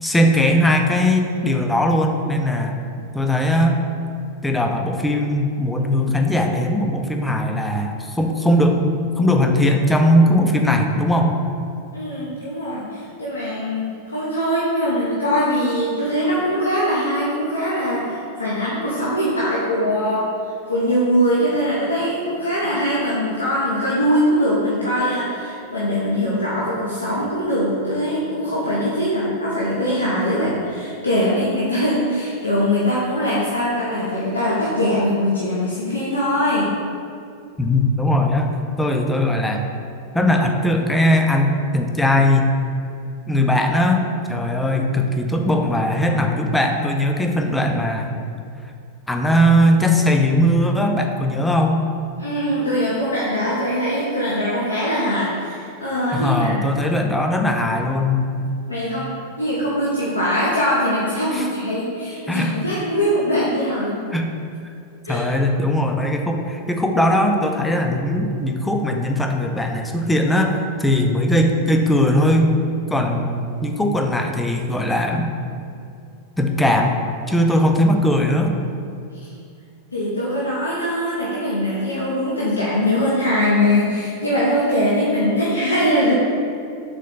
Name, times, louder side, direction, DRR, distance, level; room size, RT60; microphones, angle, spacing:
voice 1, 0.0-2.8 3.1-3.8 4.4-8.8 9.2-11.4 37.6-39.7 40.1-42.6 43.3-48.1 49.1-51.8 56.1-58.4 61.3-61.5 62.3-62.5 64.1-64.3 65.1-72.6 72.9-75.3 76.4-77.0 77.3-78.6, left 1 dB, 5° left, 3 dB, 0.4 m, -19 dB
voice 2, 11.9-20.3 20.7-36.7 52.2-56.6 58.7-59.1 59.4-64.0 65.0-65.2 79.1-79.3 79.9-86.1, equal, 80° left, -7 dB, 0.6 m, -22 dB
3.9 x 3.6 x 3.3 m, 2.5 s
figure-of-eight pair, 90°, 0 cm